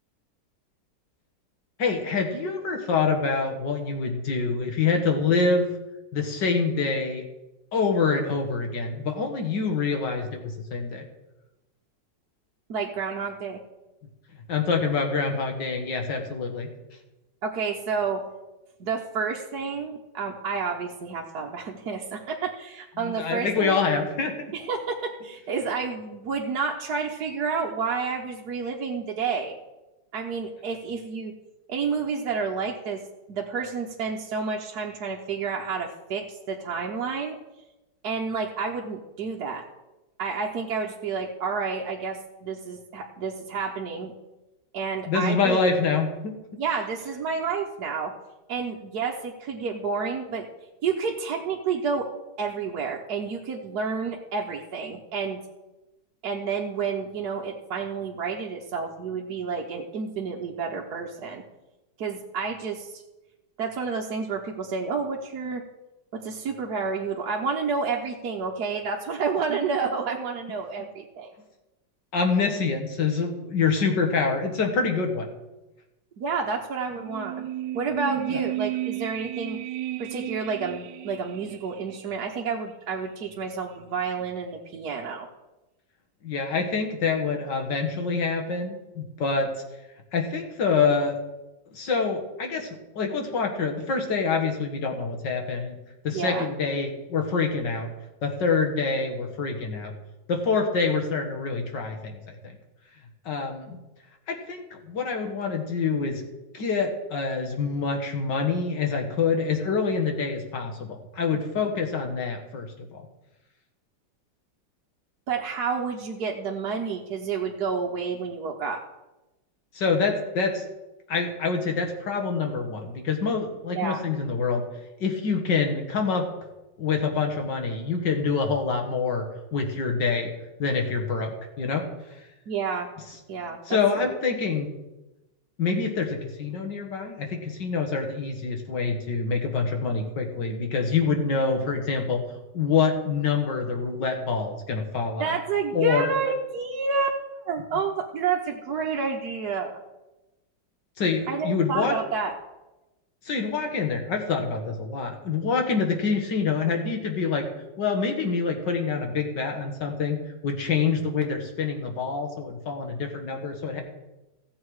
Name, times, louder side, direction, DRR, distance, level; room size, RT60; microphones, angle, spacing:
voice 1, 1.8-5.7 6.1-7.2 7.7-11.1 14.5-16.7 23.0-24.3 45.1-46.3 69.5-69.6 72.1-75.3 78.3-78.4 86.2-89.5 90.1-91.2 91.7-95.8 96.0-97.9 98.2-99.9 100.3-102.5 103.3-103.8 104.3-106.2 106.5-113.0 119.7-120.6 121.1-124.6 125.0-126.3 126.8-129.3 129.5-130.3 130.6-131.9 133.7-134.7 135.6-142.2 142.5-145.4 145.7-146.1 151.0-152.0 153.3-157.5 157.8-160.2 160.4-163.8, left 5 dB, 75° left, 3 dB, 2.1 m, -26 dB
voice 2, 12.7-13.6 17.4-18.2 18.8-23.8 24.5-29.6 30.1-31.3 31.7-33.0 33.3-37.4 38.0-39.6 40.2-44.1 44.7-45.6 46.6-48.1 48.5-50.5 50.8-52.1 52.4-55.4 56.2-61.4 62.0-63.0 63.6-65.6 66.1-71.3 76.2-77.4 77.7-79.6 80.0-85.3 96.1-96.5 115.3-118.8 123.7-124.1 132.5-132.9 133.3-133.8 145.2-147.2 147.4-149.8 151.3-152.3, right 5 dB, 65° right, 0 dB, 1.5 m, -30 dB
sound 1, 76.9-82.2 82.5-82.6, right 15 dB, 85° right, 1.3 m, -33 dB
15.5 x 7.5 x 4.7 m, 1.0 s
omnidirectional pair, 1.9 m